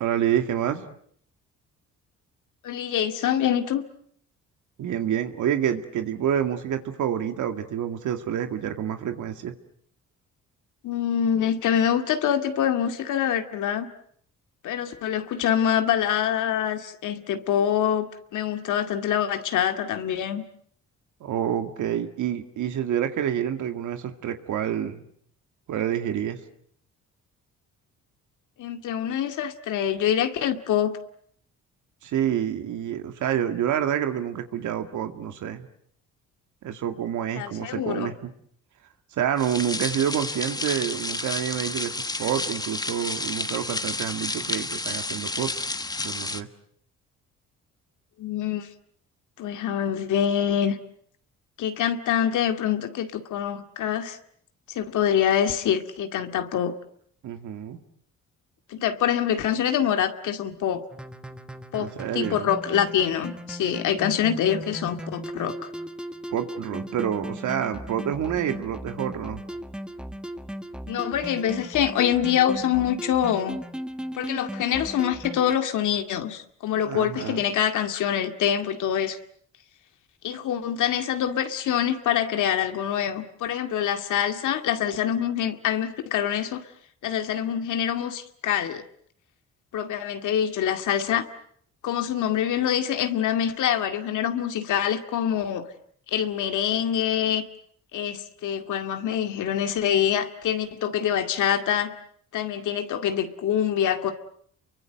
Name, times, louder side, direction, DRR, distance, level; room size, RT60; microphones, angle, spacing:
voice 1, 0.0-0.9 4.8-9.5 21.2-25.0 25.7-26.4 32.0-35.7 36.6-38.3 39.1-41.9 42.2-45.5 46.0-46.5 57.2-57.8 61.8-62.5 66.3-69.4 76.7-77.4, right 9 dB, 75° right, 7 dB, 2.2 m, -28 dB
voice 2, 2.6-3.8 10.8-13.9 14.6-20.4 28.6-31.0 37.4-38.1 48.2-48.7 49.4-50.8 51.6-54.2 54.7-56.7 58.7-60.8 61.7-65.7 70.9-73.6 74.1-79.2 80.2-86.6 87.0-88.8 89.7-91.3 91.8-95.7 96.1-97.4 97.9-101.9 102.3-104.1, left 9 dB, 80° left, 7 dB, 2.2 m, -25 dB
sound 1, 39.4-46.4, left 2 dB, 15° left, 1.3 m, -31 dB
sound 2, 60.9-75.6, equal, 5° right, 1.5 m, -37 dB
29.0 x 23.5 x 7.9 m, 0.64 s
cardioid pair, 90°, 30 cm